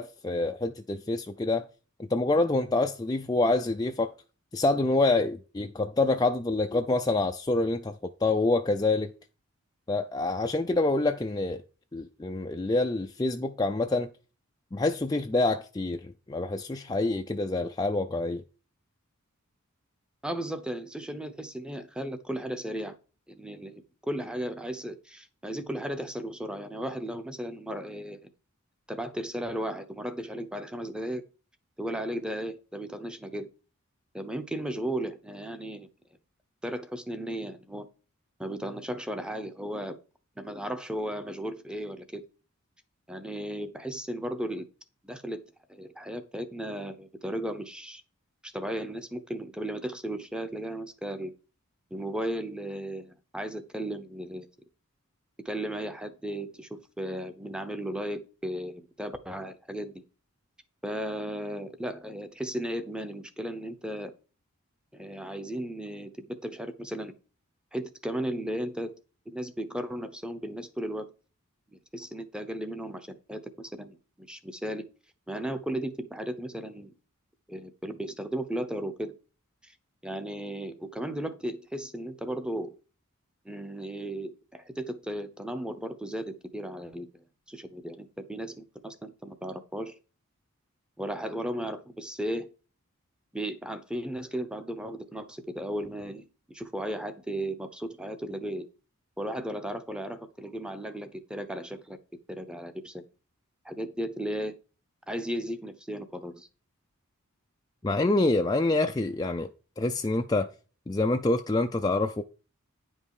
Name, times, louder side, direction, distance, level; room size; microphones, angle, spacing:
voice 1, 0.0-1.7 2.0-4.1 4.5-9.1 9.9-11.6 11.9-14.1 14.7-18.4 107.8-109.5 109.8-110.5 110.9-112.2, left 2 dB, 20° left, 0.4 m, -26 dB
voice 2, 20.2-23.0 23.3-28.2 28.9-31.2 31.8-33.5 34.1-35.9 36.6-37.9 38.4-40.0 40.4-42.2 43.1-44.7 45.0-45.4 45.7-48.0 48.4-51.3 51.9-54.5 55.4-60.0 60.8-64.1 64.9-67.1 67.7-69.0 69.3-71.1 71.9-74.8 75.3-76.9 77.5-79.1 79.6-79.7 80.0-82.7 83.4-87.1 87.5-90.0 91.0-92.5 93.3-98.7 99.2-102.0 102.3-103.0 103.6-104.5 105.1-106.5, right 1 dB, 5° right, 0.8 m, -35 dB
9.9 x 5.4 x 4.8 m
head